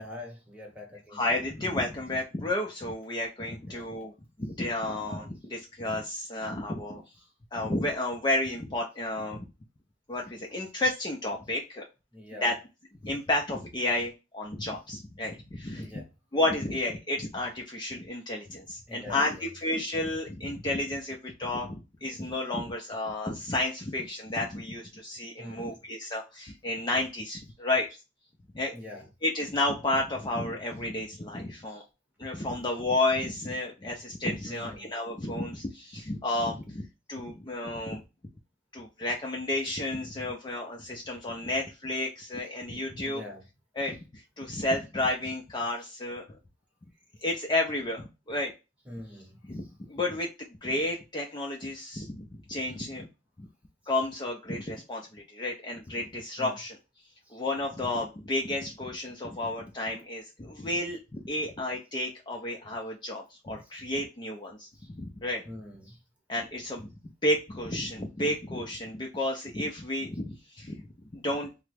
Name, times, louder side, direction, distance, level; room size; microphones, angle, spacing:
voice 1, 0.0-1.2 3.7-3.8 12.1-12.5 15.7-16.1 18.9-19.2 25.4-25.7 28.7-29.1 31.7-31.8 34.4-34.9 43.0-43.4 48.9-49.4 56.4-56.6 57.2-57.4 64.7-64.9 65.4-66.0, left 1 dB, 5° right, 0.8 m, -43 dB
voice 2, 1.1-4.1 4.4-7.0 7.5-9.4 10.1-11.8 12.4-12.5 13.0-16.0 16.3-28.0 28.5-28.7 29.2-31.8 32.2-38.0 38.7-43.2 43.8-46.4 47.2-48.5 49.4-53.1 53.4-53.5 53.9-56.8 57.3-65.4 66.3-66.9 67.2-70.8 71.1-71.5, left 2 dB, 25° left, 0.4 m, -31 dB
3.3 x 2.0 x 3.2 m
head